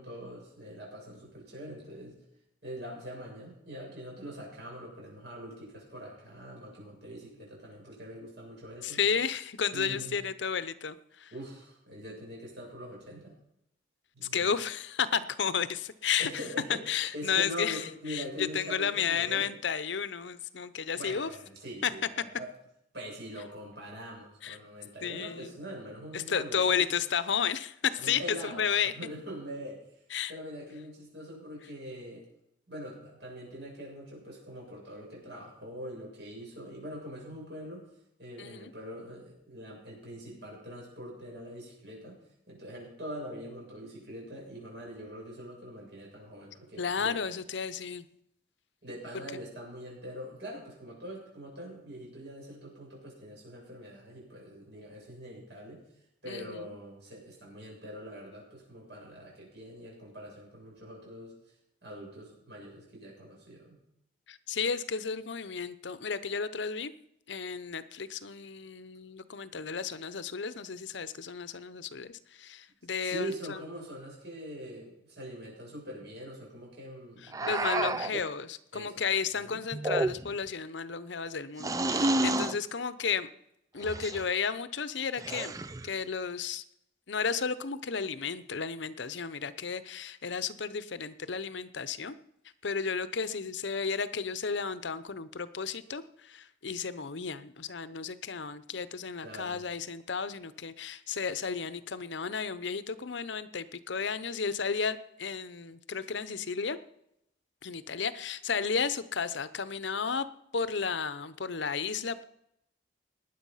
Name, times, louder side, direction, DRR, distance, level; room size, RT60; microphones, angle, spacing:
voice 1, 0.0-2.1 2.6-9.0 9.7-10.1 11.3-13.3 14.1-14.5 16.2-16.8 17.1-19.5 20.9-22.5 22.9-26.8 28.0-28.6 28.9-29.8 30.3-32.2 32.7-37.9 38.2-42.2 42.5-47.2 48.8-55.8 56.2-61.3 61.8-63.8 73.0-77.9 78.7-79.0 79.4-79.6 82.1-82.4 99.2-99.6, equal, 65° right, -2 dB, 7.7 m, -43 dB
voice 2, 8.8-11.3 14.3-16.4 16.9-21.3 21.8-21.9 24.4-24.6 25.0-25.6 26.1-28.9 30.1-30.3 38.4-38.7 46.8-48.0 49.1-49.2 56.3-56.7 64.3-66.9 67.3-73.6 77.2-83.3 83.7-85.5 85.8-86.6 87.1-92.1 92.6-106.8 107.6-110.3 110.5-112.2, left 6 dB, 75° left, 14 dB, 0.8 m, -33 dB
sound 1, 77.3-78.2 79.7-80.5 81.6-82.6 83.8-84.2 85.2-85.9, right 2 dB, 20° right, 0.4 m, -30 dB
19.0 x 9.8 x 5.6 m, 0.78 s
head